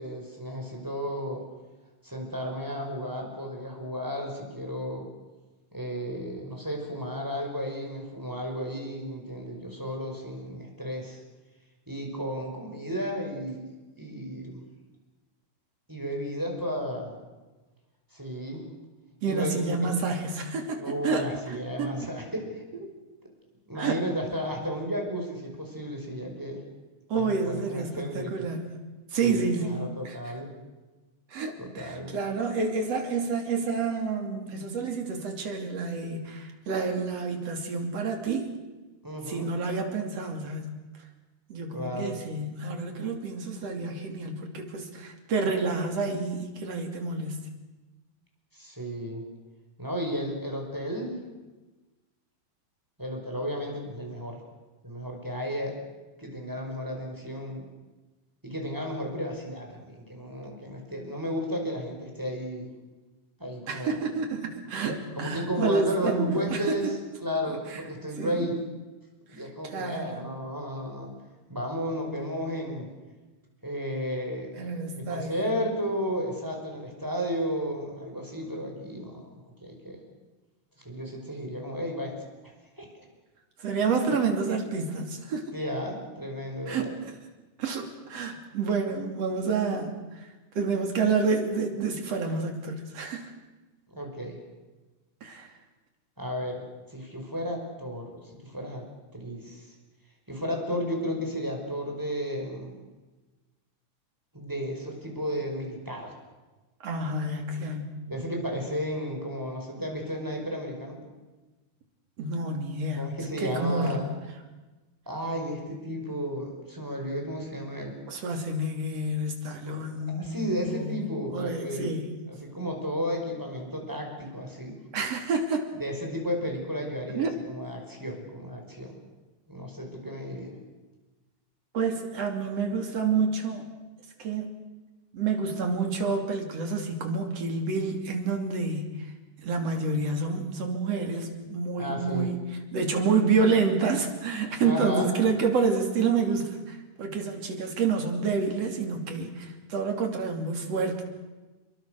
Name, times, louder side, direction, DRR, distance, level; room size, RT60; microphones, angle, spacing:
voice 1, 0.0-1.4 2.0-5.1 5.7-11.2 11.9-13.6 13.9-14.6 15.9-17.2 18.1-18.6 19.2-19.9 20.8-22.6 23.7-26.6 27.1-28.5 29.2-30.5 31.6-32.2 39.0-39.5 41.7-42.2 48.5-49.2 49.8-51.2 53.0-54.4 54.8-55.8 56.2-57.6 58.4-62.7 63.4-64.0 65.1-68.5 69.3-71.1 71.5-72.9 73.6-79.3 79.6-80.0 80.8-82.2 82.4-82.9 85.5-87.0 93.9-94.4 96.2-98.8 99.1-99.7 100.3-102.8 104.3-106.1 108.1-111.0 113.0-114.1 115.1-118.0 119.6-122.0 122.3-124.8 125.8-129.0 129.5-130.6 141.8-142.3 144.6-145.1, equal, 5° right, 1 dB, 5.3 m, -33 dB
voice 2, 19.2-22.1 23.8-24.0 27.1-28.8 29.1-30.2 31.3-38.5 39.3-40.7 41.5-47.5 63.7-66.9 67.7-67.8 68.2-68.5 69.6-70.2 74.6-75.4 83.6-85.5 86.7-87.0 87.6-90.2 90.6-93.3 95.2-95.5 106.8-107.9 112.2-114.1 118.1-121.0 121.3-122.1 124.9-125.7 127.2-127.4 131.7-133.7 134.2-134.5 135.1-139.1 139.4-142.4 142.7-151.0, right 4 dB, 50° right, 3 dB, 3.8 m, -29 dB
28.0 x 22.5 x 6.6 m, 1.2 s
omnidirectional pair, 3.7 m